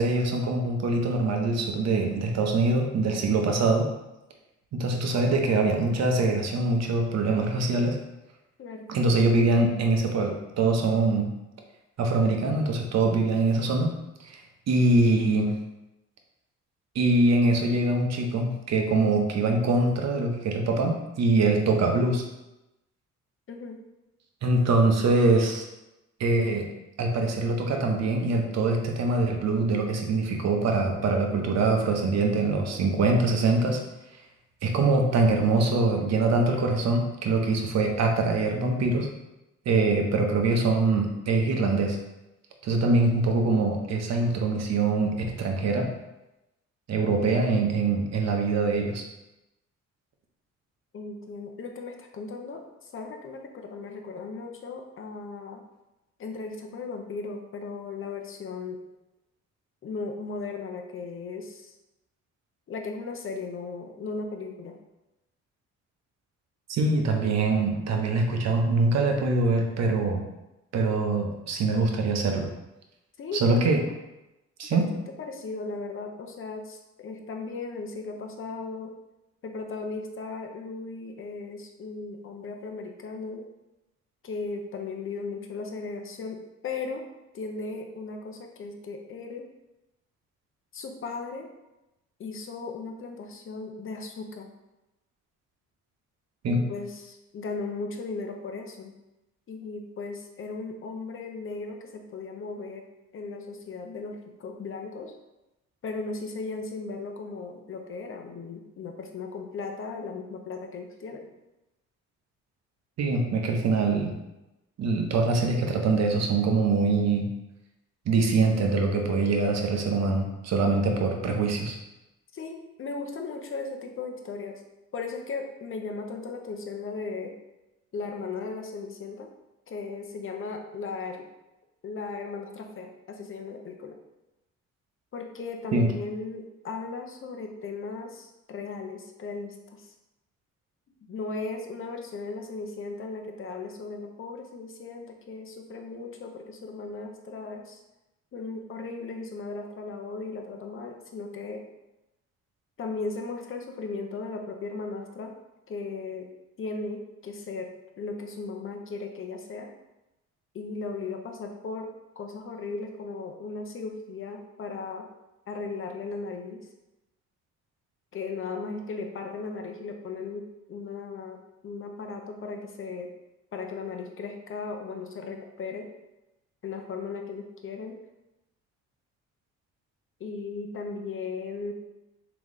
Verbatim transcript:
Ellos son como un pueblito normal del sur de, de Estados Unidos del siglo pasado. Entonces tú sabes de que había mucha segregación, muchos problemas raciales. Claro. Entonces ellos vivían en ese pueblo. Todos son afroamericanos, entonces todos vivían en esa zona. Y, y en eso llega un chico que como que iba en contra de lo que quería el papá y él toca blues. Ujú. Entonces, eh, al parecer lo toca también y en todo este tema del blues, de lo que significó para, para la cultura afrodescendiente en los cincuenta, sesenta, es como tan hermoso, llena tanto el corazón que lo que hizo fue atraer vampiros, eh, pero creo que ellos son es irlandés. Entonces también es un poco como esa intromisión extranjera, europea en, en, en la vida de ellos. Entiendo. Lo que me estás contando, ¿sabes a qué me recuerda? Me recuerda mucho a Entrevista con el vampiro, pero la versión no moderna, la que es, la que es una serie, no, no una película. Sí, también, también la he escuchado, nunca la he podido ver, pero, pero sí me gustaría hacerlo. Sí, Solo es que, sí, bastante parecido, la verdad. O sea, es, es también del siglo pasado. El protagonista, Louis, es un hombre afroamericano que también vive mucho la segregación, pero tiene una cosa que es que él, su padre, hizo una plantación de azúcar y sí, pues ganó mucho dinero por eso. Y pues era un hombre negro que se podía mover en la sociedad de los ricos blancos, pero no sí seguían sin verlo como lo que era, un- una persona con plata, la misma plata que ellos tienen. sí, es que al final l- todas las series que tratan de eso son como muy discientes de lo que puede llegar a ser el ser humano, solamente por prejuicios. Sí, me gusta mucho ese tipo de historias. Por eso es que me llama tanto la atención la de la hermana de la Cenicienta, que se llama La, Her- la hermanastra fea, así se llama la película. Porque Sí, también habla sobre temas reales, realistas. No es una versión de la Cenicienta en la que te hable sobre la pobre Cenicienta que sufre mucho porque su hermanastra es mm, horrible y su madrastra la odia y la trata mal, sino que también se muestra el sufrimiento de la propia hermanastra que tiene que ser lo que su mamá quiere que ella sea y la obliga a pasar por cosas horribles como una cirugía para arreglarle la nariz, que nada más es que le parten la nariz y le ponen una, un aparato para que se, para que la nariz crezca o bueno, se recupere en la forma en la que ellos quieren. Y también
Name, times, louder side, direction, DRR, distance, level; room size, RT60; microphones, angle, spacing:
voice 1, 0.0-3.9 4.7-8.0 8.9-11.3 12.0-13.9 14.2-14.4 14.7-15.5 16.9-22.2 24.4-25.7 26.2-26.6 27.0-33.8 34.6-39.1 39.7-42.0 42.6-45.9 46.9-49.0 66.7-70.2 70.7-72.5 73.3-73.8 74.6-74.8 96.4-96.6 113.0-114.1 114.8-117.3 118.1-121.8 135.7-135.9, right 3 dB, 60° right, 3 dB, 0.8 m, -24 dB
voice 2, 8.6-8.9 23.5-23.8 50.9-55.6 56.2-58.8 59.8-61.7 62.7-64.8 73.2-73.6 74.7-78.9 79.4-83.5 84.2-87.0 87.3-89.4 90.7-91.5 92.2-94.5 96.5-98.9 99.5-102.8 103.1-105.2 105.8-111.3 122.3-124.6 124.9-127.3 127.9-129.3 129.7-131.2 131.8-134.0 135.1-139.9 141.0-147.8 148.3-151.6 152.8-155.3 155.7-156.3 156.6-157.7 158.0-159.7 160.5-165.1 165.5-166.6 168.1-173.1 173.5-175.9 176.6-178.0 180.2-181.7, left 4 dB, 45° left, 3 dB, 0.7 m, -36 dB
3.5 x 2.9 x 3.7 m, 0.96 s
cardioid pair, 90°, 30 cm